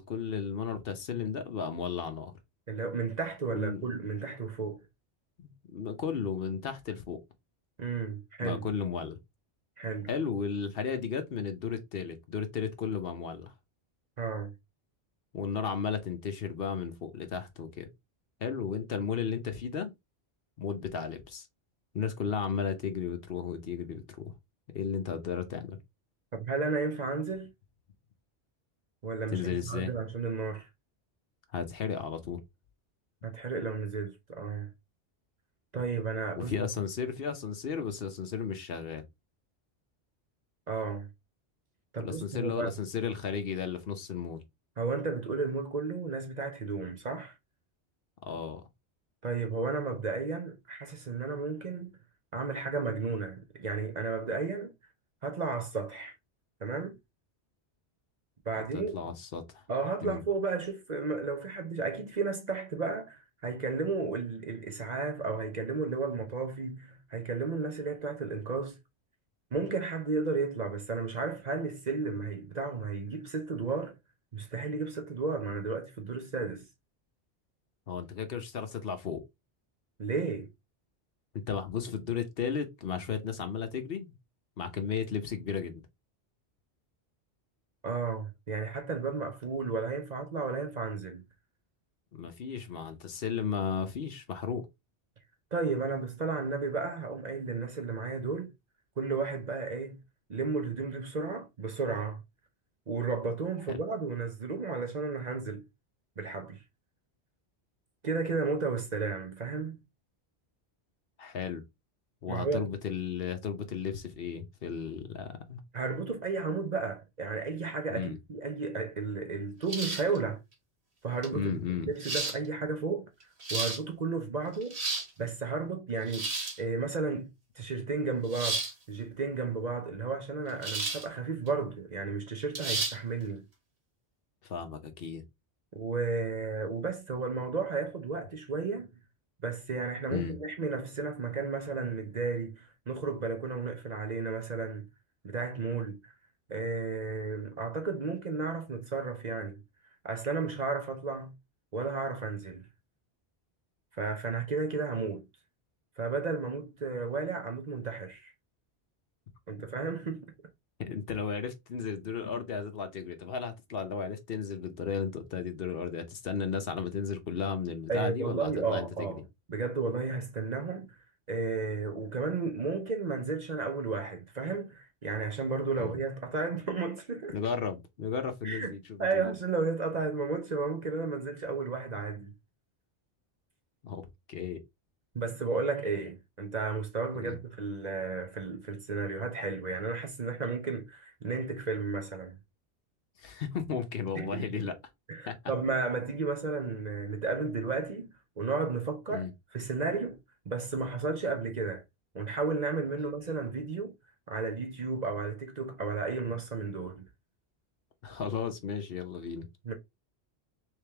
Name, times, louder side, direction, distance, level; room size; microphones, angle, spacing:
voice 1, 0.0-2.3 3.5-3.8 5.4-7.2 8.4-9.2 10.1-13.5 15.3-17.9 18.4-19.9 20.6-21.5 21.9-24.3 24.7-25.8 29.3-29.9 31.5-32.4 36.4-39.0 42.0-44.4 48.2-48.6 58.7-59.6 60.0-60.2 77.9-79.2 81.5-84.1 84.6-85.8 92.1-94.6 103.7-103.8 111.2-111.6 112.2-115.6 117.9-118.2 121.3-121.9 134.5-135.2 140.1-140.4 160.8-169.1 175.8-176.0 177.3-179.3 183.8-184.6 187.2-187.3 193.2-194.7 195.3-195.4 199.1-199.3 208.0-209.5, left 6 dB, 60° left, 0.9 m, -34 dB
voice 2, 2.7-4.8 7.8-8.7 9.8-10.1 14.2-14.5 26.3-27.5 29.0-30.7 33.2-34.7 35.7-36.7 40.7-41.1 41.9-42.7 44.8-47.3 49.2-51.9 52.3-54.7 55.2-56.1 56.6-57.0 58.5-59.0 59.7-68.8 69.5-73.9 74.3-76.7 80.0-80.5 87.8-91.2 95.5-98.5 99.0-100.0 100.3-102.2 102.9-105.6 106.2-106.6 108.0-109.8 112.3-112.7 115.7-120.4 121.0-121.5 121.8-123.1 123.5-124.8 125.2-128.6 128.9-133.4 135.7-138.9 139.4-144.9 145.2-146.1 146.5-149.6 150.0-151.3 151.7-152.6 154.0-155.2 156.0-158.3 159.5-160.3 167.9-169.2 169.5-171.0 171.3-177.4 178.4-178.7 179.0-182.3 185.1-192.3 194.2-194.7 195.1-200.2 200.5-201.8 202.1-203.9 204.3-207.1 209.6-209.7, right 4 dB, 45° right, 0.8 m, -33 dB
sound 1, 119.7-120.2 121.2-121.3 122.0-122.4 123.2-123.8 124.5-125.1 126.1-126.6 128.3-128.7 130.6-131.1 131.5-131.6 132.5-133.0, right 3 dB, 70° right, 1.5 m, -32 dB
3.4 x 3.3 x 3.3 m
omnidirectional pair, 1.1 m